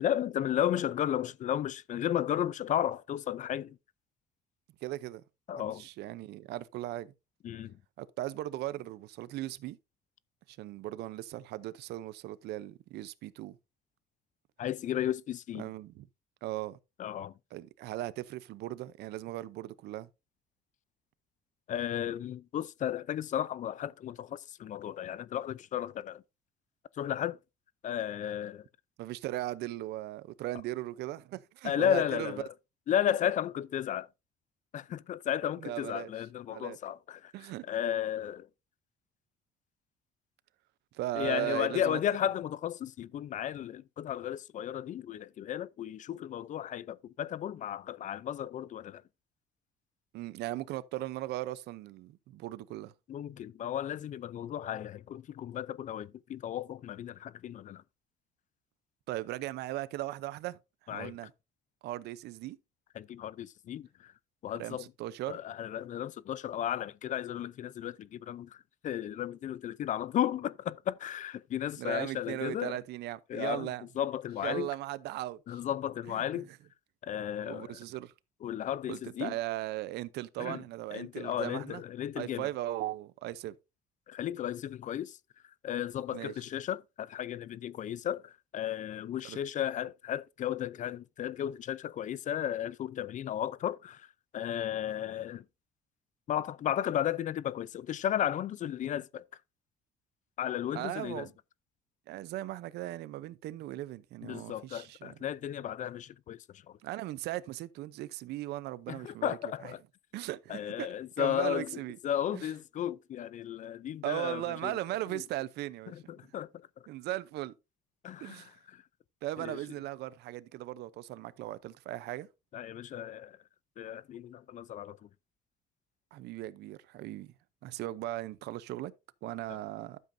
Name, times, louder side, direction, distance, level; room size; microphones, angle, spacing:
voice 1, 0.0-3.8 5.5-5.9 7.4-7.8 14.6-15.7 17.0-17.3 21.7-26.2 27.0-27.4 27.8-28.7 31.6-32.5 32.9-34.1 34.7-37.3 37.7-38.5 41.1-49.0 53.1-57.8 60.9-61.1 63.0-64.1 64.4-64.9 65.3-72.8 73.3-74.7 75.5-76.5 77.0-77.8 78.4-79.3 80.4-80.6 80.9-82.5 84.1-85.2 85.6-94.1 94.3-95.4 96.3-99.2 100.4-101.3 104.2-106.8 108.9-109.8 110.5-114.7 115.1-115.2 115.9-116.5 118.0-118.4 118.7-118.8 119.4-119.6 122.5-123.4 123.8-125.1, left 10 dB, 45° left, 0.5 m, -34 dB
voice 2, 4.8-5.2 5.6-7.1 8.0-9.8 10.5-13.6 15.5-16.1 16.4-16.8 17.5-20.1 29.0-32.3 35.6-36.1 36.5-36.8 37.3-37.7 40.9-42.0 50.1-52.9 59.1-60.6 60.9-61.3 61.8-62.6 64.6-65.4 71.8-73.9 74.4-75.6 76.1-76.4 77.5-78.1 78.9-81.8 82.2-83.6 86.1-86.3 89.2-89.4 100.7-101.3 102.1-105.1 106.8-109.4 109.6-109.7 110.1-112.0 112.3-112.5 114.0-115.9 116.9-117.5 118.2-118.5 119.2-122.3 126.1-127.3 127.6-128.9 129.2-130.0, right 15 dB, 80° right, 0.7 m, -38 dB
12.0 x 7.6 x 2.6 m
cardioid pair, 110°, 17 cm